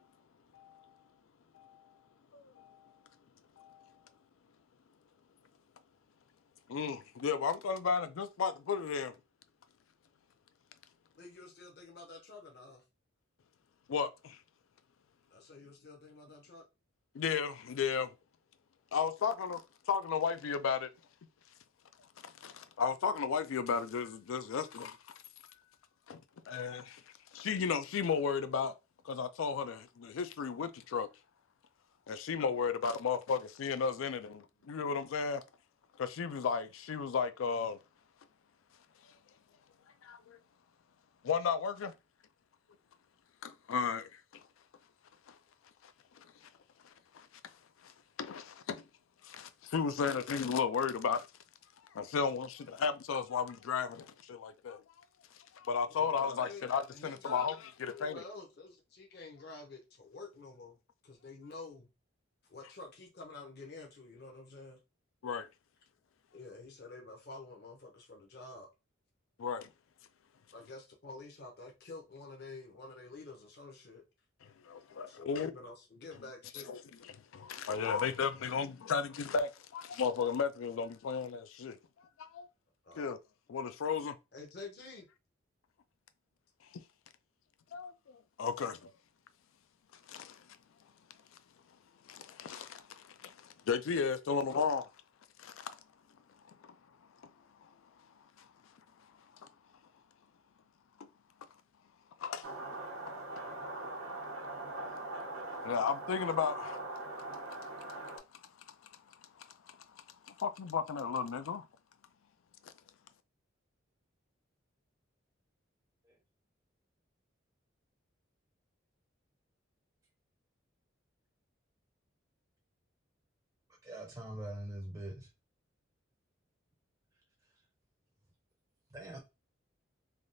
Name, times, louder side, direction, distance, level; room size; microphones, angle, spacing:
voice 1, 0.5-0.9 1.5-1.8 2.3-2.9 3.6-3.9 6.7-9.1 13.9-14.4 17.1-18.1 18.9-19.6 19.9-20.9 22.2-25.0 26.1-26.2 26.5-27.0 27.3-28.8 29.0-31.1 32.1-35.4 36.0-37.8 40.0-40.4 41.2-41.9 43.4-44.4 45.3-45.4 45.8-45.9 47.1-47.3 47.8-47.9 48.2-48.8 49.2-51.3 51.9-54.8 55.5-58.2 65.2-65.5 69.4-69.7 74.4-75.5 76.7-81.8 82.2-82.5 83.0-83.2 83.5-84.2 87.7-87.9 88.4-88.9 90.1-90.4 92.1-94.9 95.4-95.7 96.6-96.7 98.4-98.5 102.2-102.5 105.6-106.8 109.7-109.8 110.3-111.7 112.6-112.7, left 6 dB, 85° left, 0.4 m, -34 dB
voice 2, 11.2-12.8 15.3-16.6 55.9-56.7 56.9-57.5 57.9-60.8 61.0-61.9 62.5-64.8 66.3-68.7 70.5-74.0 74.9-76.7 82.8-83.1 84.3-85.1, left 3 dB, 55° left, 0.8 m, -49 dB
sound 1, 102.4-108.2, right 2 dB, 90° right, 0.8 m, -42 dB
voice 3, 123.8-125.3 128.9-129.2, right 1 dB, 20° right, 0.5 m, -43 dB
3.4 x 2.3 x 2.5 m
head